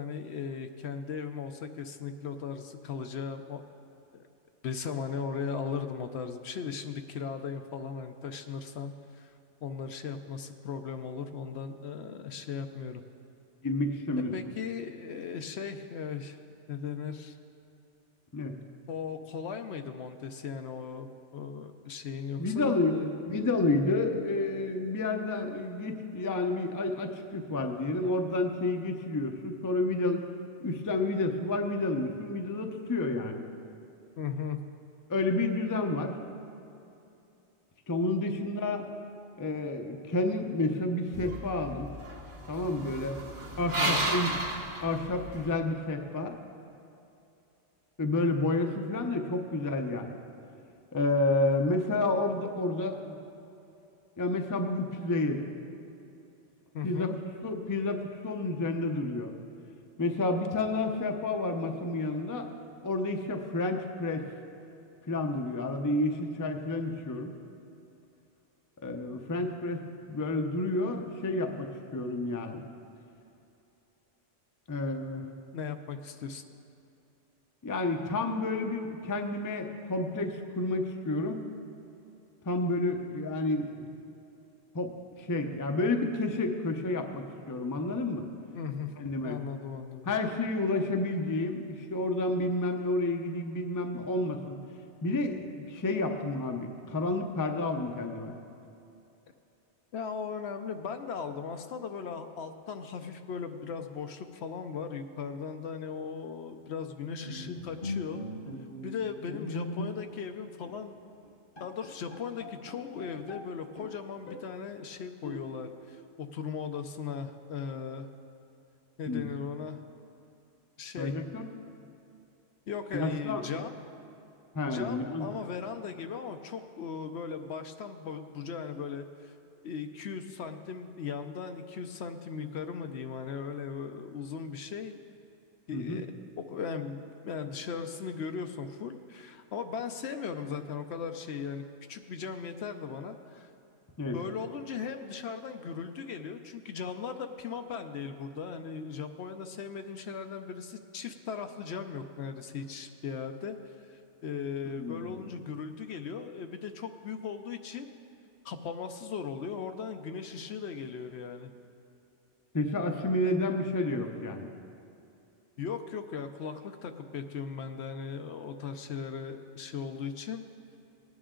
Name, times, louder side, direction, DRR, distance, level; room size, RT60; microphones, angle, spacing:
voice 1, 0.0-3.6 4.1-4.3 4.6-9.3 9.6-13.0 14.3-16.4 16.7-17.4 18.9-23.2 34.2-34.6 43.8-44.1 56.7-57.2 75.5-76.4 88.5-88.9 89.2-90.1 99.9-108.2 108.8-111.0 111.6-118.1 119.0-119.8 120.8-121.2 122.7-123.7 124.6-129.3 129.6-135.0 135.7-136.1 136.4-143.5 144.1-157.9 158.4-161.5 165.6-170.4, left 6 dB, 70° left, 7 dB, 0.8 m, -38 dB
voice 2, 13.6-14.5 18.3-18.5 22.4-30.2 30.6-33.4 35.1-36.1 37.9-38.8 39.4-41.9 42.5-43.2 43.6-44.4 44.8-46.4 48.0-50.2 50.9-53.2 54.2-55.5 56.8-57.1 57.4-59.3 60.0-62.5 62.8-64.2 65.0-67.3 68.8-69.8 70.1-72.6 74.7-75.3 77.6-81.4 82.4-83.7 84.7-84.9 85.2-88.3 89.0-89.4 90.1-94.6 95.0-98.4 119.1-119.3 121.0-121.4 122.9-123.6 124.5-125.3 135.7-136.0 144.0-144.2 154.8-155.2 162.5-164.5, left 2 dB, 20° left, 5 dB, 0.5 m, -30 dB
sound 1, 41.1-45.5, right 2 dB, 80° right, 2.0 m, -33 dB
Bowed string instrument, 107.2-110.3 110.6-110.8 111.2-111.3 111.6-113.5 113.8-114.6 115.2-115.8, left 1 dB, 50° left, 1.1 m, -40 dB
18.5 x 9.3 x 3.7 m, 2.8 s
omnidirectional pair, 1.2 m